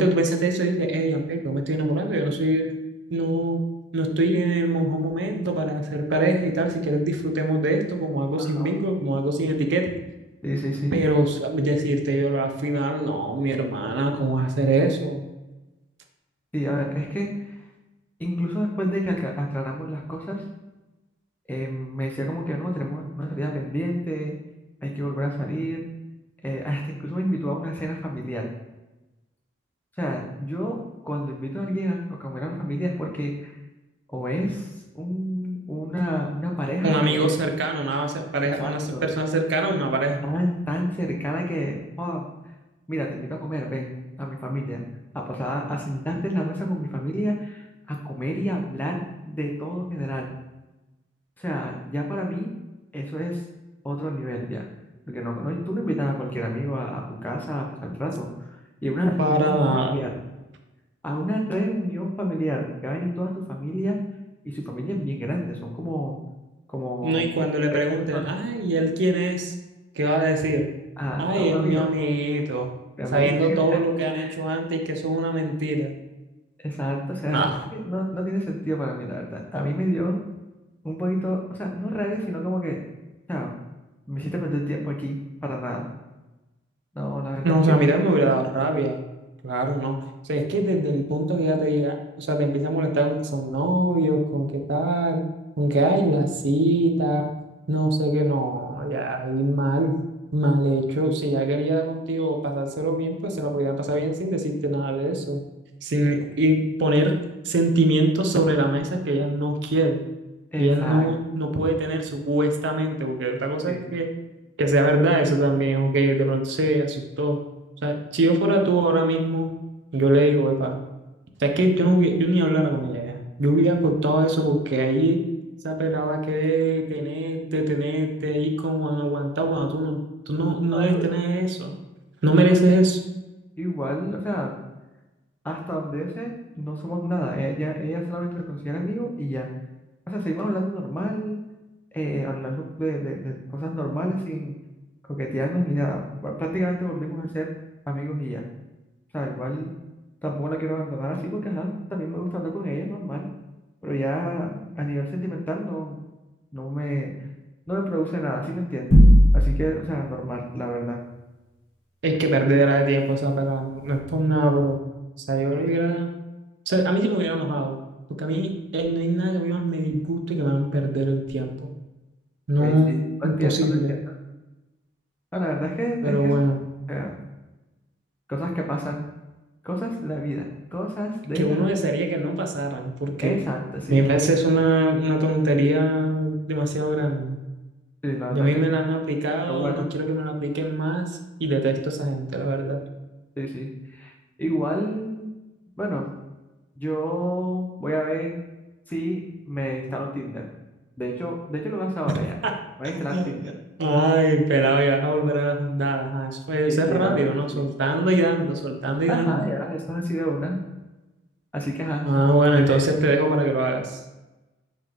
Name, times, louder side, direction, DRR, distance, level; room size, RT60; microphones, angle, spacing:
voice 1, 0.0-2.7 3.1-3.6 3.9-9.9 10.9-15.3 36.8-40.2 59.2-60.0 67.0-69.5 70.0-70.7 71.2-72.7 73.1-75.9 77.3-77.6 87.4-89.0 89.4-95.2 95.6-97.3 97.7-100.0 100.3-105.4 105.8-107.2 107.4-110.0 110.6-114.1 114.6-117.4 117.8-119.5 119.9-120.8 121.4-125.2 125.6-130.0 130.3-131.7 132.2-133.0 162.0-164.8 165.3-166.1 166.7-167.8 168.2-171.7 172.5-172.9 173.2-174.0 176.0-176.6 181.3-183.4 183.9-187.4 188.3-191.1 191.4-192.8 202.4-202.5 203.1-203.5 203.8-209.5 212.0-214.0, right 1 dB, 65° right, 5 dB, 0.5 m, -23 dB
voice 2, 8.4-8.8 10.4-11.0 16.5-17.5 18.2-20.4 21.5-24.3 24.8-25.8 26.4-28.4 30.0-33.6 34.1-37.3 38.4-39.1 40.2-42.3 42.9-44.8 45.1-50.3 51.4-52.5 52.9-53.4 53.8-54.7 55.1-59.6 59.9-60.2 61.0-64.0 64.4-66.2 66.7-67.2 67.7-67.8 68.1-68.3 71.0-71.8 73.0-73.3 73.7-73.8 74.1-74.3 76.6-80.2 80.8-82.8 83.3-83.5 84.1-85.9 86.9-87.8 110.5-111.1 113.7-113.8 130.7-131.1 133.6-134.5 135.4-139.5 140.1-141.4 141.9-144.6 145.1-147.5 147.9-148.4 149.1-149.7 150.2-153.3 153.8-156.0 156.5-157.1 157.7-159.0 159.3-161.0 165.6-165.7 172.6-173.8 175.3-176.3 176.9-177.2 178.3-179.1 179.6-181.7 183.2-184.1 188.0-188.6 189.5-189.8 193.4-194.1 194.4-195.3 195.8-196.1 196.8-198.4 198.9-200.5 201.0-202.4 202.8-203.5 206.7-207.2 207.5-207.6 209.1-210.6 211.5-212.1 212.6-212.8, equal, 10° left, 0 dB, 0.5 m, -29 dB
sound 1, 158.9-159.9, equal, 85° left, 1.5 m, -14 dB
3.9 x 3.3 x 3.0 m, 1.0 s
head